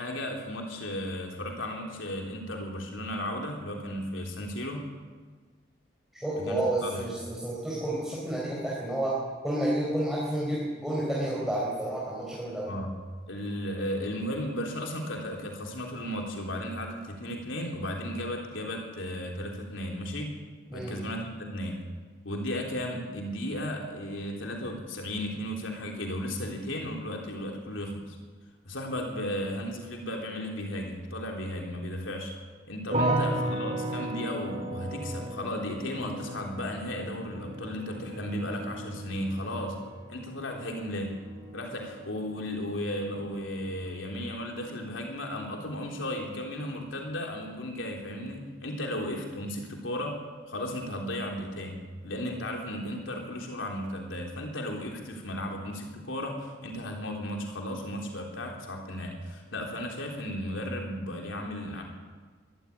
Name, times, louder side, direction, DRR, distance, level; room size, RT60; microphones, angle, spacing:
voice 1, 0.0-4.8 6.3-7.0 12.6-12.9 13.3-20.3 20.7-21.8 22.2-28.2 28.6-32.3 32.7-39.8 40.1-41.1 41.5-50.2 50.5-61.8, left 1 dB, 85° left, 1 dB, 3.4 m, -35 dB
voice 2, 6.1-9.2 9.4-12.7 20.7-20.9 33.0-33.2, right 1 dB, ahead, -7 dB, 5.0 m, -30 dB
sound 1, 32.9-44.0 44.3-45.0, right 1 dB, 35° right, 2.9 m, -36 dB
23.5 x 13.0 x 9.6 m, 1.4 s
head